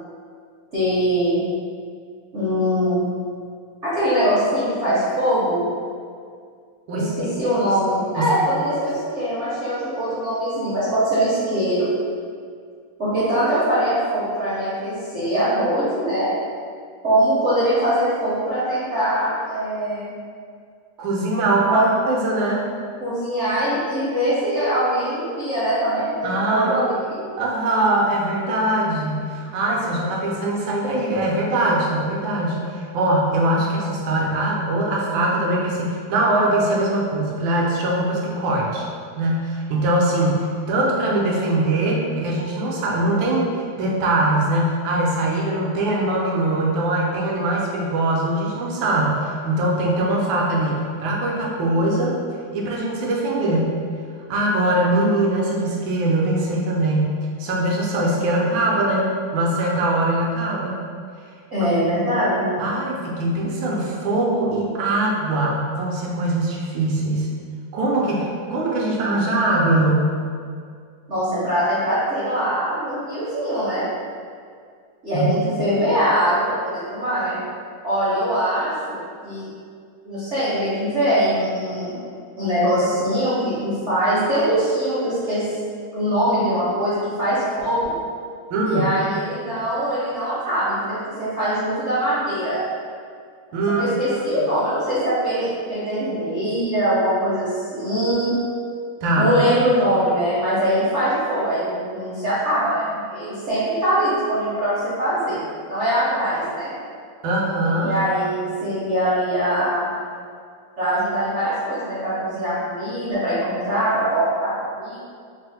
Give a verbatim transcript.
Tem um, aquele negocinho que faz fogo. O Esqueci o isqueiro. nome. É, poderia ser o isqueiro, mas tinha outro, outro nomezinho, mas pode ser o isqueiro. Porque tanto eu faria fogo para me aquecer à noite, né? Como poderia fazer fogo para tentar é, Cozinhar alguma coisa, né? cozinhar e, e ver se alguém via, né? Também, porque já tá Ah, por ali. aham, é verdade. Ah, você já tá pensando em sair daí. É verdade, é verdade. Ó, eu acho que essa história, a, o- a faca também vai ser. Na hora eu pensei a mesma coisa. Falei, ah, preciso de alguma coisa que corte, né? Então, assim, tanto pra me defender, porque a gente não sabe, não tem detalhes, né? Ah, essa ilha não tem animal nenhum, então, ah, tem animais perigosos, a gente não sabe. Então, tem que ter uma faca ali pra cortar coisa e pra gente se defender. Agora, menina, essa do isqueiro, eu pensei também. Só que deixa só, o isqueiro acaba, né? Uma certa hora ele acaba. É verdade. Ai, fiquei pensando, fogo e água vão ser coisas difíceis. Como que, como que a gente vai arranjar água, Lu? Nossa, é pra, é pra ter lá no riozinho, né? E aí tem que ferver a água para poder tomar, né? Olha, eu acho que, não sei, teria que ver aí um, um, um negocinho que, que faz. Tem um bichinho que eu esqueci o nome de uma coisa que faz fogo. E Hum, aí ele não, ele não acaba, entendeu? Porque você faz junto da madeira. Só que eu hum, esqueci o nome, eu não sei se é pe- pederneira, alguma coisa assim. Não tá. lembro o nome, né? Mas aí ele faz o fogo, aí não, não se acaba, né? Porque ele sempre tá ali disponível para você fazer. Não é a gás, né? E Aham. aí seria ali a para ajudar em várias coisas, né? Para cozinhar comida, para encontrar, para voltar.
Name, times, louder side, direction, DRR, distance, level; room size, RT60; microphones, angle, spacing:
voice 1, 0.7-1.4 2.3-3.0 3.8-5.6 6.9-11.9 13.0-16.3 17.0-20.1 21.7-21.8 23.0-27.2 61.5-62.4 71.1-73.8 75.0-77.4 77.8-79.5 80.0-81.9 82.4-85.4 85.9-88.0 88.6-92.6 93.8-98.3 99.1-102.9 103.1-105.4 105.7-106.7 107.8-109.8 110.8-115.0, equal, 55° right, -11 dB, 0.8 m, -22 dB
voice 2, 21.0-22.6 26.2-26.8 27.4-38.9 39.2-52.2 52.5-53.8 54.3-57.1 57.4-60.8 62.6-67.3 67.7-70.1 75.1-75.3 88.5-88.9 93.5-93.8 99.0-99.4 107.2-107.9, right 1 dB, 75° right, -2 dB, 1.2 m, -22 dB
4.0 x 2.0 x 4.0 m, 2.2 s
omnidirectional pair, 2.4 m